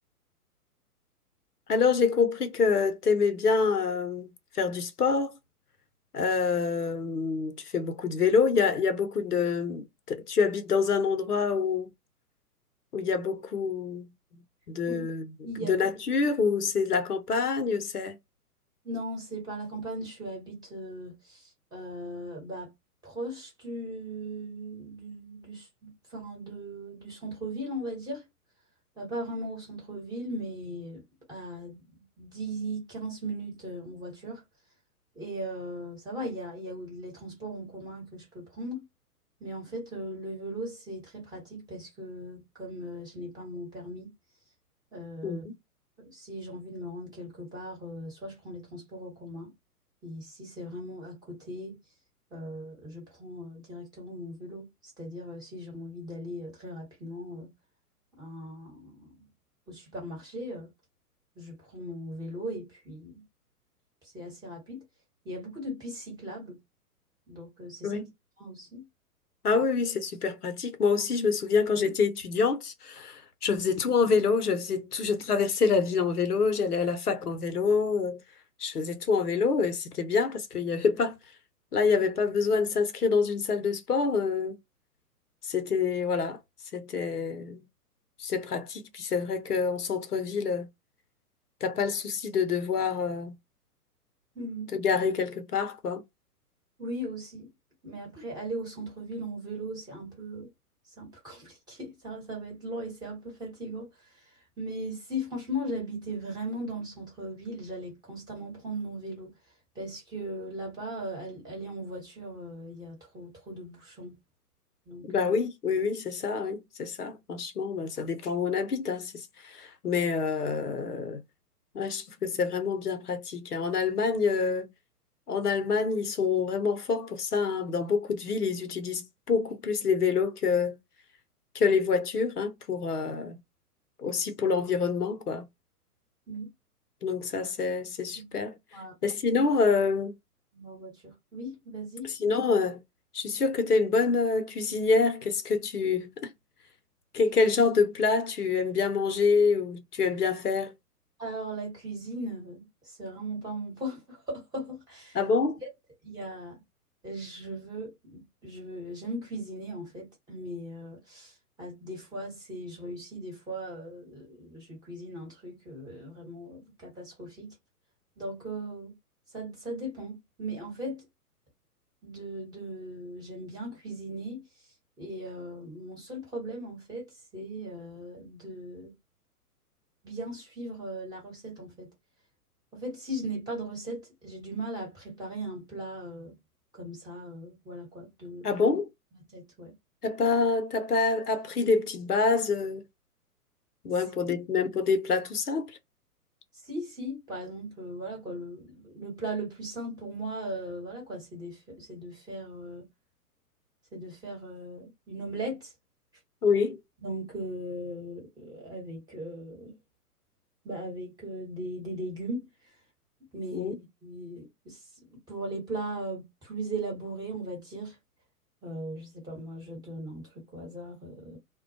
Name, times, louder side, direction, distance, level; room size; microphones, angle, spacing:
voice 1, 1.7-5.4 6.1-11.9 12.9-14.1 14.7-18.2 45.2-45.5 67.8-68.1 69.4-78.2 78.6-81.1 81.7-84.6 85.4-86.4 86.7-87.6 88.2-90.7 91.6-93.4 94.7-96.0 115.0-121.2 121.7-124.7 125.3-130.8 131.5-133.4 134.0-135.4 137.0-138.6 139.0-140.1 142.1-142.8 143.1-146.3 147.1-150.7 155.1-155.6 188.4-188.9 190.0-192.8 193.8-195.8 206.4-206.8 213.5-213.8, left 5 dB, 75° left, 0.8 m, -27 dB
voice 2, 15.4-15.7 18.8-22.7 23.0-28.2 29.0-31.0 31.3-34.4 35.1-38.8 39.4-44.1 44.9-45.4 46.0-49.5 50.0-51.8 52.3-57.5 58.1-59.1 59.7-60.7 61.4-63.2 64.0-64.8 65.2-66.6 67.3-68.0 68.4-68.8 94.3-94.7 96.8-97.5 97.8-100.5 101.0-109.3 109.7-114.2 114.9-115.1 136.3-136.5 138.1-138.3 138.7-139.1 140.5-142.1 151.2-155.2 156.0-156.6 157.0-167.5 168.2-168.9 169.3-171.0 172.0-174.4 175.0-177.1 177.3-178.9 180.0-181.9 182.7-186.4 186.7-188.5 189.3-189.7 194.3-194.4 196.5-202.9 203.9-205.7 207.0-209.7 210.6-212.5 213.3-218.0 218.6-221.4, right 1 dB, 10° right, 1.0 m, -38 dB
2.2 x 2.2 x 2.6 m
figure-of-eight pair, 120°, 46 cm